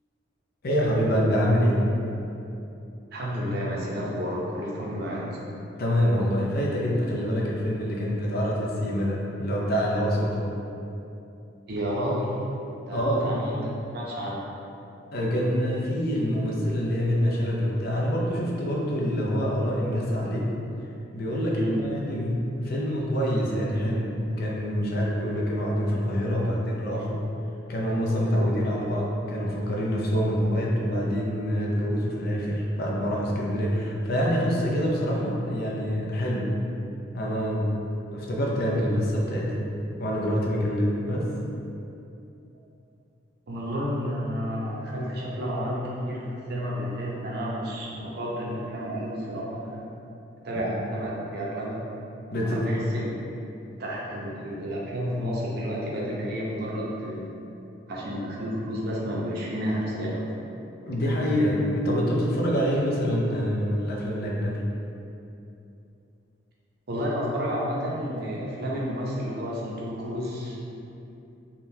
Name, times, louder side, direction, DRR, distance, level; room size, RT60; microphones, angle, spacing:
voice 1, 0.6-1.8 5.8-10.5 12.9-13.3 15.1-20.5 21.1-24.1 24.4-27.3 27.7-36.6 37.1-37.7 38.1-39.6 40.0-41.4 50.5-50.7 52.3-52.7 60.8-64.6, equal, 55° left, -3 dB, 0.5 m, -26 dB
voice 2, 3.1-5.3 11.7-12.3 12.9-13.7 13.9-14.4 21.5-21.9 43.5-49.8 50.4-51.8 52.5-53.3 53.8-57.3 57.9-60.3 66.9-70.8, equal, 60° right, -5 dB, 0.6 m, -31 dB
3.5 x 2.3 x 2.7 m, 2.8 s
head